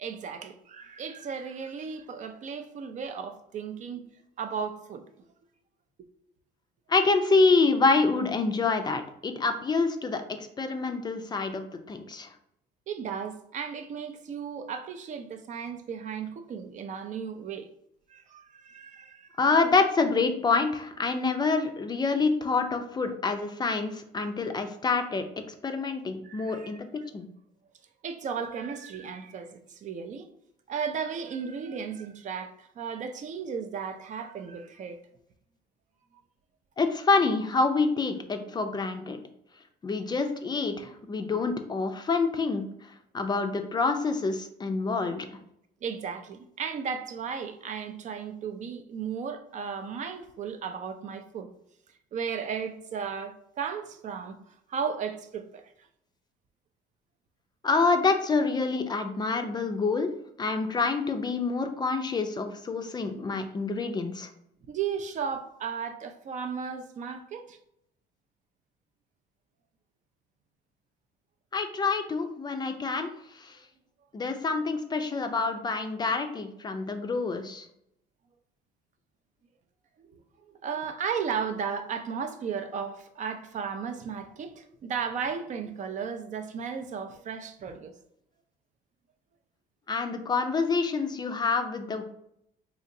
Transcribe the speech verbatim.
Exactly. It's a really p- a playful way of thinking about food. I can see why you would enjoy that. It appeals to the experimental side of the things. It does, and it makes you appreciate the science behind cooking in a new way. Uh, that's a great point. I never really thought of food as a science until I started experimenting more in the kitchen. It's all chemistry and physics, really. Uh, the way ingredients interact, uh, the changes that happen with heat. It's funny how we take it for granted. We just eat, we don't often think about the processes involved. Exactly, and that's why I am trying to be more uh, mindful about my food, where it uh, comes from, how it's prepared. Uh, that's a really admirable goal. I'm trying to be more conscious of sourcing my ingredients. Do you shop at a farmer's market? I try to when I can. There's something special about buying directly from the growers. Uh, I love the atmosphere of at farmers market, the vibrant colors, the smells of fresh produce. And the conversations you have with the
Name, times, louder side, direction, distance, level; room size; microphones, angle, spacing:
voice 1, 0.0-4.1 4.4-5.0 6.0-6.1 12.9-17.7 18.1-19.4 26.2-27.1 28.0-30.3 30.7-35.0 45.8-51.5 52.1-55.7 64.7-67.6 80.0-80.2 80.5-88.0, right 6 dB, 45° right, 0.4 m, -35 dB
voice 2, 6.9-12.3 19.4-25.2 25.6-27.3 36.8-39.2 39.8-42.6 43.1-45.3 57.6-60.1 60.4-64.3 71.5-73.1 73.3-73.6 74.1-77.7 89.9-92.0, left 4 dB, 25° left, 0.4 m, -27 dB
4.0 x 2.8 x 2.6 m
cardioid pair, 110°, 17 cm